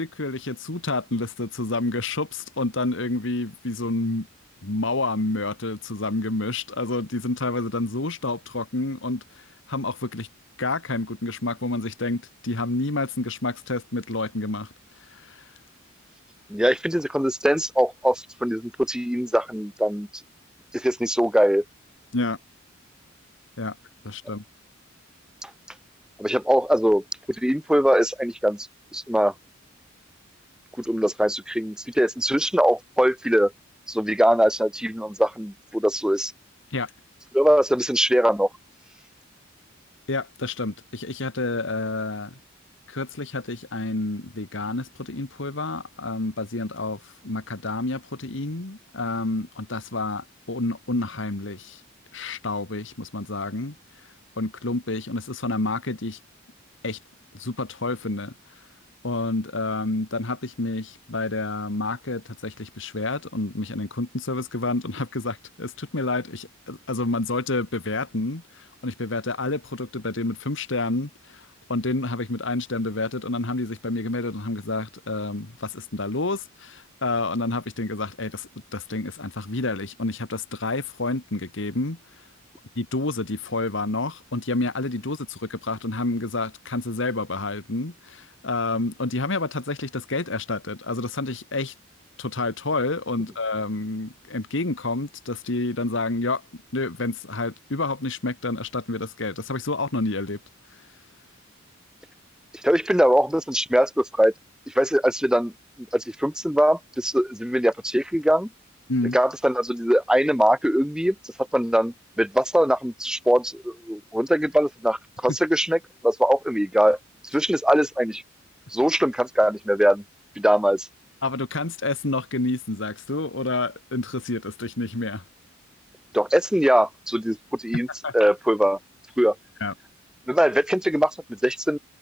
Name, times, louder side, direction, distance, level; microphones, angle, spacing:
voice 1, 0.0-4.3 4.6-10.3 10.6-14.7 15.1-15.4 22.1-22.4 23.6-23.8 24.0-24.4 36.7-36.9 40.1-42.4 42.9-51.8 52.1-53.8 54.4-56.2 56.8-57.0 57.3-58.3 59.0-82.0 82.8-91.7 92.2-96.4 96.7-100.4 108.9-109.2 121.2-125.2 128.0-128.1 129.6-129.7, left 2 dB, 70° left, 1.8 m, -29 dB
voice 2, 16.5-20.1 20.7-21.6 25.4-25.5 26.2-27.0 27.4-28.7 28.9-29.3 30.8-33.5 33.9-36.3 37.3-38.5 102.6-104.3 104.7-105.5 105.9-108.5 109.1-111.1 111.5-115.0 115.2-117.0 117.3-118.2 118.7-120.0 120.4-120.9 126.1-127.9 128.1-128.8 129.2-129.3 130.3-131.8, equal, 5° right, 3.1 m, -21 dB
head